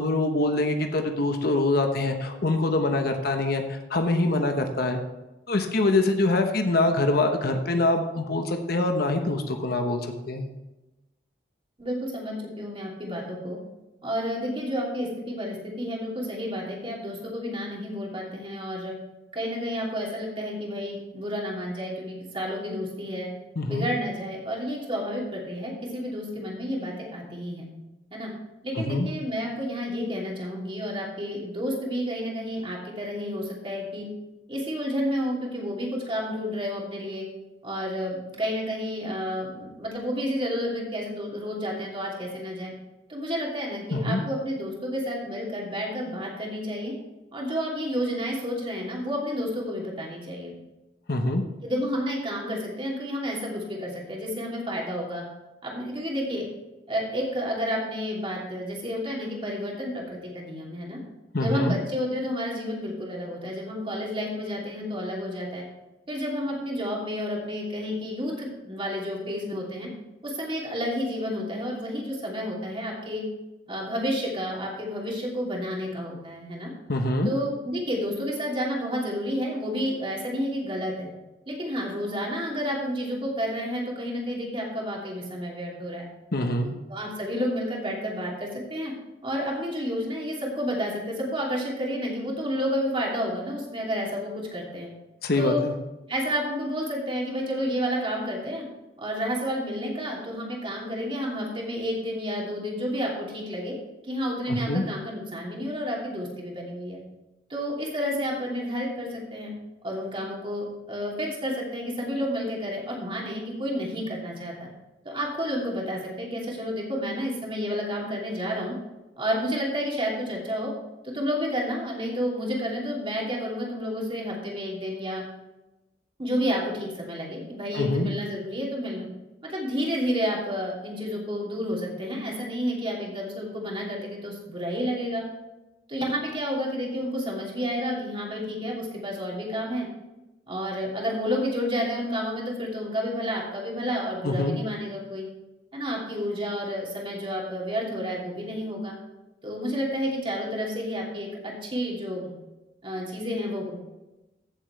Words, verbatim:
फिर वो बोल देंगे कि तेरे दोस्त तो रोज़ आते हैं, उनको तो मना करता नहीं है, हमें ही मना करता है। तो इसकी वजह से जो है फिर ना घरवा घर पे ना बोल सकते हैं और ना ही दोस्तों को ना बोल सकते हैं। बिल्कुल समझ चुकी हूँ मैं आपकी बातों को। और देखिए जो आपकी स्थिति परिस्थिति है बिल्कुल सही बात है कि आप दोस्तों को भी ना नहीं बोल पाते हैं और कहीं न कहीं आपको ऐसा लगता है कि भाई बुरा ना मान जाए क्योंकि सालों की दोस्ती है, हुँ, बिगड़ हुँ। ना जाए और ये एक स्वाभाविक प्रक्रिया है, किसी भी दोस्त के मन में ये बातें आती ही हैं, है ना? हुँ, लेकिन देखिए हुँ। मैं आपको यहाँ ये कहना चाहूँगी और आपके दोस्त भी कहीं न कहीं आपकी तरह ही हो सकता है कि इसी उलझन में हो क्योंकि वो भी कुछ काम ढूँढ रहे हो अपने लिए और कहीं न कहीं अ, मतलब वो भी इसी दल-दल में कैसे दो रोज़ जाते हैं तो आज कैसे ना जाएँ। तो मुझे लगता है ना कि हुँ, आपको हुँ। अपने दोस्तों के साथ मिलकर बैठकर बात करनी चाहिए और जो आप ये योजनाएँ सोच रहे हैं ना, वो अपने दोस्तों को भी बतानी चाहिए। हुँ, हुँ। कि देखो हम ना एक काम कर सकते हैं कि हम ऐसा कुछ भी कर सकते हैं जिससे हमें फ़ायदा होगा। आपने क्योंकि देखिए अ, एक अगर आपने बात जैसे होता है ना कि परिवर्तन प्रकृति का नियम है ना? हुँ, जब हम हुँ। बच्चे होते हैं तो हमारा जीवन बिल्कुल अलग होता है, जब हम कॉलेज लाइफ़ में जाते हैं तो अलग हो जाता है। फिर जब हम अपनी जॉब में और अपने कहें कि यूथ वाले जो फ़ेज़ में होते हैं, उस समय एक अलग ही जीवन होता है और वही जो समय होता है आपके अ, भविष्य का, आपके भविष्य को बनाने का होता है, है ना? हुँ, हुँ। तो देखिए दोस्तों के साथ जाना बहुत ज़रूरी है, वो भी ऐसा नहीं है कि गलत है। लेकिन हाँ, रोज़ाना अगर आप उन चीज़ों को कर रहे हैं तो कहीं न कहीं देखिए आपका वाक़ई में समय व्यर्थ हो रहा है। हुँ, हुँ। तो आप सभी लोग मिलकर बैठकर बात कर सकते हैं और अपनी जो योजना है ये सबको बता सकते हैं। सबको आकर्षित करिए ना कि वो तो उन लोगों का भी फ़ायदा होगा ना उसमें अगर ऐसा वो कुछ करते हैं। सही बात तो है। ऐसा आप उनको बोल सकते हैं कि भाई चलो ये वाला काम करते हैं और रहा सवाल मिलने का तो हम एक काम करेंगे हम हफ़्ते में एक दिन या दो दिन जो भी आपको ठीक लगे कि हाँ, उतने हुँ, में आपका हुँ। काम का नुकसान भी नहीं हो रहा और आपकी दोस्ती भी बनी हुई है। तो इस तरह से आप निर्धारित कर सकते हैं और उन कामों को अ, फ़िक्स कर सकते हैं कि सभी लोग मिल के करें और माने कि कोई नहीं करना चाहता। तो आप खुद उनको बता सकते हैं कि अच्छा चलो देखो मैं ना इस समय ये वाला काम करने जा रहा हूँ और मुझे लगता है कि शायद कुछ अच्छा हो, तो तुम लोग भी करना और नहीं तो मुझे करने दो, मैं क्या करूँगा तुम लोगों से हफ्ते में एक दिन या जो भी आपको ठीक समय लगे कि भाई हुँ, एक दिन हुँ। मिलना ज़रूरी है तो मिल लो। मतलब धीरे-धीरे आप अ, इन चीज़ों को दूर हो सकते हैं। ऐसा नहीं है कि आप एकदम से उनको मना कर देंगे तो स बुरा ही लगेगा। तो यहाँ पे क्या होगा कि देखिए उनको समझ भी आएगा कि हाँ भाई ठीक है, अब उसके पास और भी काम है और अगर वो लोग भी जुट जाते हैं उन कामों में तो फिर तो उनका भी भला, आपका भी भला और हुँ, बुरा भी नहीं हुँ। मानेगा कोई, है ना? आपकी ऊर्जा और समय जो आप व्यर्थ हो रहा है वो भी नहीं होगा। तो मुझे लगता है कि चारों तरफ से ही आपकी एक अच्छी जो अ, चीज़ें हैं वो होंगी।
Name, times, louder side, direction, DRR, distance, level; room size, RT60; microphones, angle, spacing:
voice 1, 0.0-5.0 5.5-10.5 23.6-23.9 28.9-29.1 43.9-44.2 51.1-51.4 61.3-61.8 76.9-77.3 86.3-86.7 95.2-95.7 104.5-104.8 127.7-128.1 144.2-144.6, left 2 dB, 60° left, 5 dB, 1.1 m, -24 dB
voice 2, 11.8-13.6 14.0-18.9 19.3-23.3 23.7-27.7 28.1-28.3 28.6-34.1 34.5-37.2 37.6-42.7 43.1-46.9 47.3-50.5 51.6-55.2 55.6-56.5 56.9-61.0 61.4-65.6 66.1-69.9 70.2-73.2 73.7-76.7 77.2-81.1 81.5-86.1 86.9-88.9 89.2-94.9 95.4-95.6 96.1-98.7 99.0-103.7 104.0-107.0 107.5-109.5 109.8-114.7 115.0-118.7 119.2-120.7 121.0-125.2 126.2-129.1 129.4-135.2 135.9-139.9 140.5-145.2 145.7-148.9 149.4-152.3 152.8-153.7, equal, 30° right, -2 dB, 2.9 m, -30 dB
15.5 x 7.6 x 3.3 m, 1.0 s
head